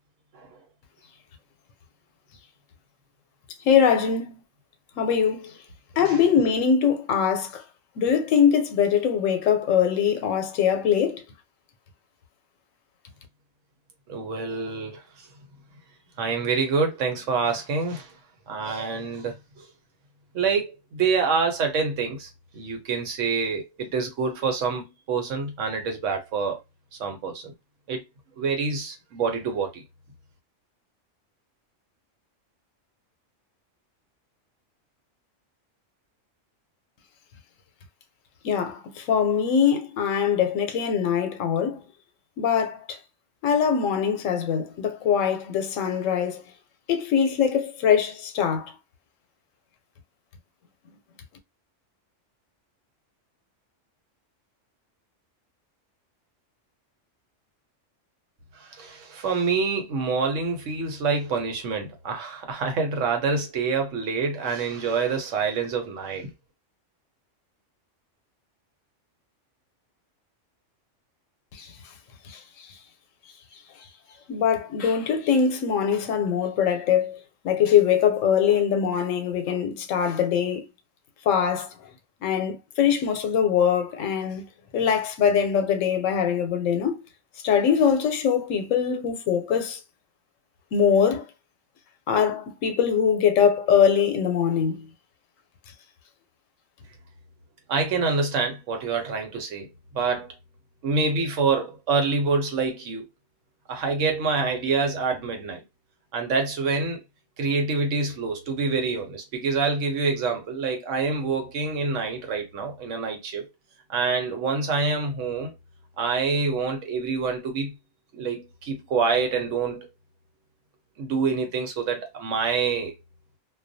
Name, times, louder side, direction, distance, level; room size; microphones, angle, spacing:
voice 1, 3.6-4.4 5.0-5.5 6.0-7.6 8.0-11.2 38.4-41.8 42.4-43.0 43.4-46.4 46.9-48.7 71.5-71.7 72.3-72.4 74.3-77.2 77.4-80.7 81.3-81.7 82.2-84.4 84.7-87.0 87.4-89.8 90.7-91.3 92.1-94.9, left 7 dB, 90° left, 1.0 m, -22 dB
voice 2, 14.1-15.0 16.2-18.1 18.5-19.7 20.3-26.6 27.0-27.5 27.9-28.0 28.4-29.8 58.6-66.3 97.7-99.7 99.9-100.3 100.8-103.0 103.7-105.6 106.1-107.0 107.4-113.5 113.9-115.5 116.0-117.7 118.1-119.9 121.0-122.9, right 4 dB, 75° right, 1.1 m, -26 dB
2.3 x 2.2 x 2.6 m
omnidirectional pair, 1.3 m